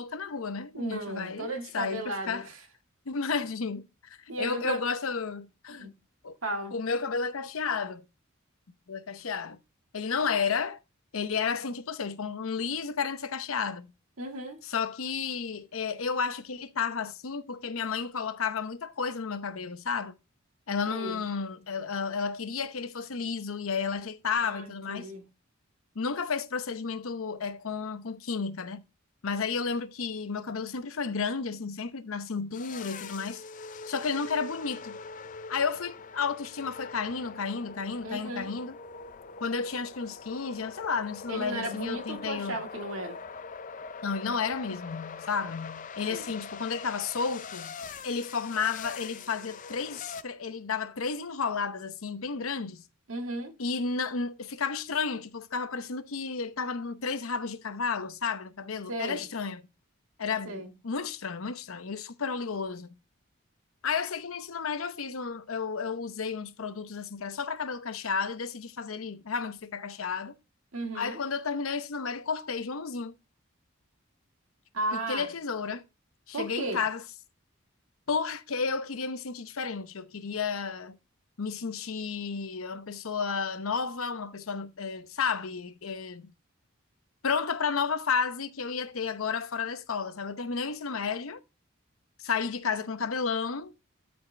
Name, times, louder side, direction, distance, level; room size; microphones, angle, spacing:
voice 1, 0.0-2.4 3.1-5.9 6.2-6.4 6.7-8.1 8.9-9.6 9.9-10.8 11.1-13.9 14.6-20.1 20.7-25.1 25.9-28.8 29.2-33.4 33.9-35.0 35.5-38.8 39.4-42.6 44.0-47.8 48.0-52.8 53.6-59.6 60.2-63.0 63.8-70.4 70.9-73.1 74.9-75.8 76.3-77.0 78.1-81.0 81.4-86.3 87.2-91.4 92.2-93.7, left 5 dB, 90° left, 0.8 m, -32 dB
voice 2, 0.7-2.6 4.3-4.8 5.8-5.9 6.4-6.7 14.2-14.6 20.9-21.2 24.4-25.2 38.0-38.5 41.3-43.2 46.1-46.3 53.1-53.5 58.9-59.3 60.5-60.7 70.7-71.2 74.7-75.3 76.3-76.8, right 1 dB, 85° right, 1.7 m, -35 dB
sound 1, 32.5-50.2, left 5 dB, 40° left, 0.5 m, -43 dB
13.0 x 4.3 x 3.3 m
head